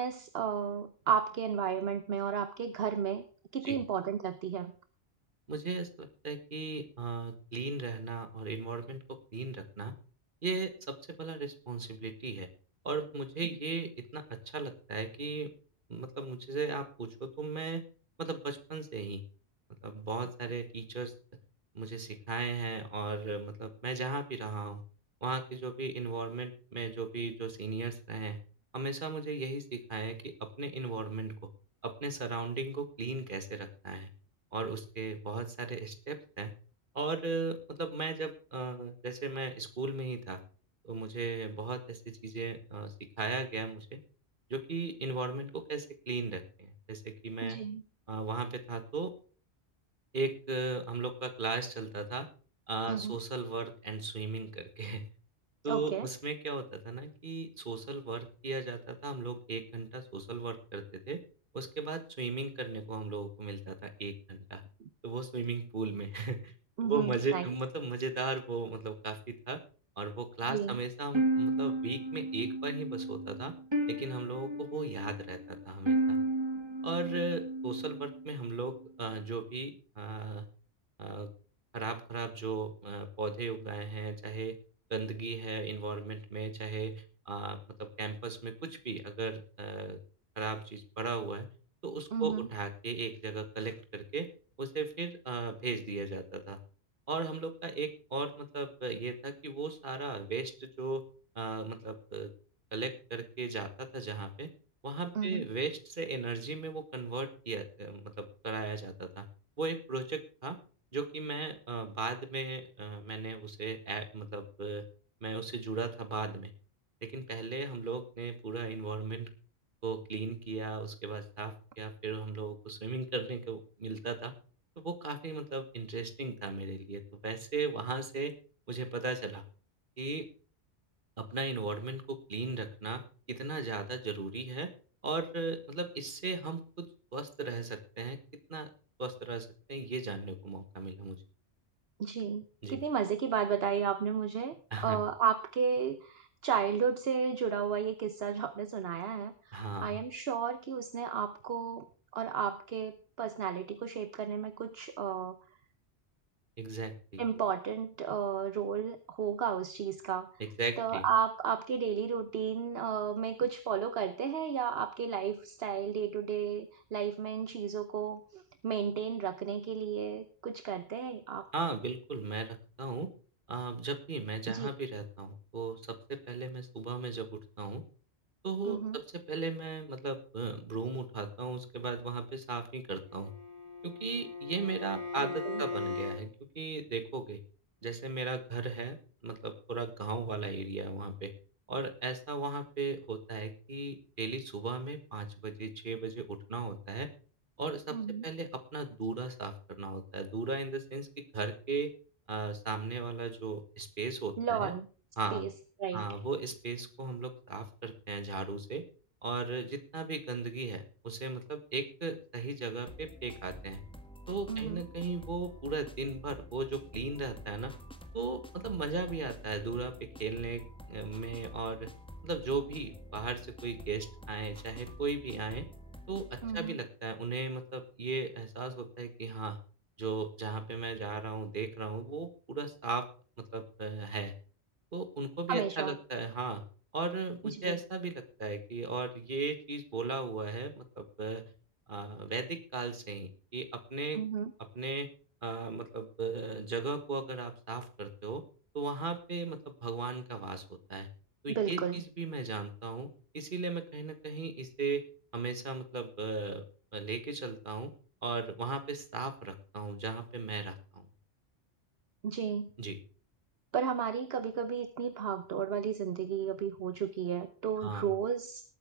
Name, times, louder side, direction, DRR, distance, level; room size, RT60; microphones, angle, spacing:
voice 1, 0.0-3.2 3.5-4.7 47.4-47.8 52.9-53.2 55.7-56.1 66.8-67.5 70.5-70.8 92.1-92.5 105.1-105.5 142.0-144.6 144.8-151.8 152.1-155.4 157.2-160.3 160.8-171.5 174.5-174.7 178.6-179.0 185.2-185.6 197.9-198.2 204.4-204.9 205.3-205.5 205.8-206.0 214.5-214.8 226.4-226.8 235.5-235.9 237.4-237.7 244.1-244.5 251.5-252.0 262.2-262.7 263.7-268.6, right 8 dB, 65° right, 12 dB, 1.1 m, -33 dB
voice 2, 5.5-9.9 10.4-12.5 12.8-15.5 15.9-17.9 18.2-19.2 19.8-21.1 21.7-24.8 25.2-28.4 28.7-31.4 31.8-34.1 34.5-36.5 37.0-40.4 40.8-44.0 44.5-47.6 48.1-49.1 50.1-52.3 52.7-55.1 55.6-61.2 61.5-64.6 65.0-66.5 66.8-69.6 70.0-73.5 73.9-76.2 76.8-80.5 81.0-81.3 81.7-84.6 84.9-90.0 90.4-91.5 91.8-94.3 94.6-96.6 97.1-101.0 101.4-102.3 102.7-104.5 104.8-109.3 109.6-110.6 110.9-114.9 115.2-116.5 117.0-119.3 119.8-124.3 124.8-128.3 128.7-129.4 130.0-130.3 131.2-134.7 135.0-136.9 137.1-138.2 138.5-138.7 139.0-141.2 142.6-142.8 144.7-145.0 149.5-150.0 156.6-157.2 160.4-161.0 171.5-173.1 173.5-177.8 178.4-183.3 183.8-187.4 187.8-189.0 189.2-191.3 191.7-197.1 197.6-198.0 198.2-201.9 202.3-204.7 205.2-205.4 205.9-208.9 209.2-213.8 214.3-217.7 218.1-221.9 222.2-225.7 226.1-229.6 230.0-233.1 233.4-234.3 234.9-236.6 236.9-241.5 241.9-244.2 244.6-245.1 245.4-248.4 248.7-251.1 251.4-253.1 253.3-255.1 255.3-256.6 256.9-257.9 258.2-261.1 262.8-263.0 267.8-268.1, right 4 dB, 50° right, 9 dB, 1.8 m, -37 dB
sound 1, 71.1-78.3, right 2 dB, 25° right, 2.3 m, -33 dB
Bowed string instrument, 183.0-186.2, left 4 dB, 30° left, 3.7 m, -39 dB
sound 2, 212.9-226.6, equal, 5° left, 1.3 m, -50 dB
19.5 x 9.1 x 3.5 m, 0.39 s
omnidirectional pair, 1.1 m